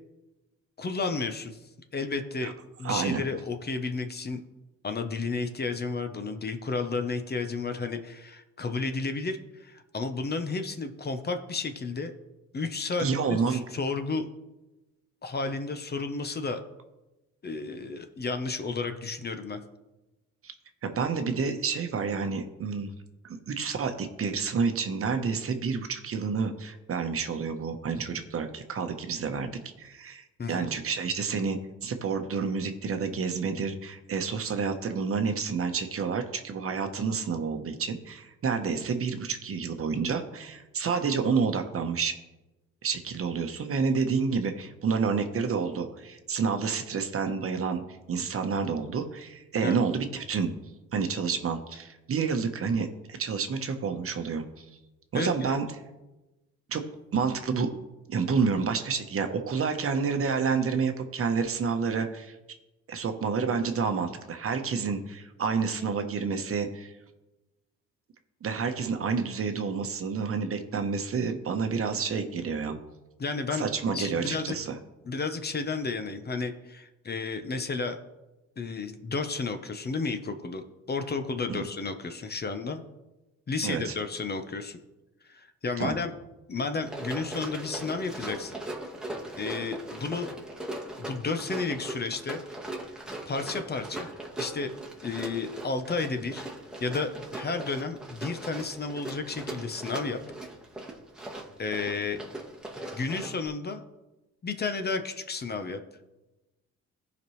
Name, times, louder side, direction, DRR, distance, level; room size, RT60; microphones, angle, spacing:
voice 1, 0.8-1.6 1.9-2.5 2.8-4.4 4.8-12.1 12.5-14.3 15.2-16.6 17.4-19.6 30.4-30.7 49.6-49.8 55.1-55.3 73.2-73.7 73.9-74.6 75.1-78.0 78.6-82.8 83.5-84.8 85.2-86.1 86.5-88.6 89.4-90.3 91.0-92.4 93.3-94.7 95.0-96.5 96.8-100.2 101.6-102.2 102.9-103.8 104.4-105.8, left 4 dB, 35° left, 8 dB, 0.8 m, -32 dB
voice 2, 2.8-3.2 13.0-13.6 20.4-20.5 20.8-22.9 23.2-29.5 29.8-42.1 42.8-47.8 48.1-50.5 50.9-54.7 55.1-55.6 56.7-56.8 57.1-57.7 58.1-62.4 62.9-66.9 68.4-72.8 73.5-74.8 81.5-81.6 83.6-83.9 85.8-86.0, right 5 dB, 50° right, 6 dB, 1.0 m, -29 dB
Run, 86.8-103.5, right 1 dB, 5° right, 1.4 m, -39 dB
15.5 x 5.2 x 3.1 m, 1.0 s
cardioid pair, 90°, 30 cm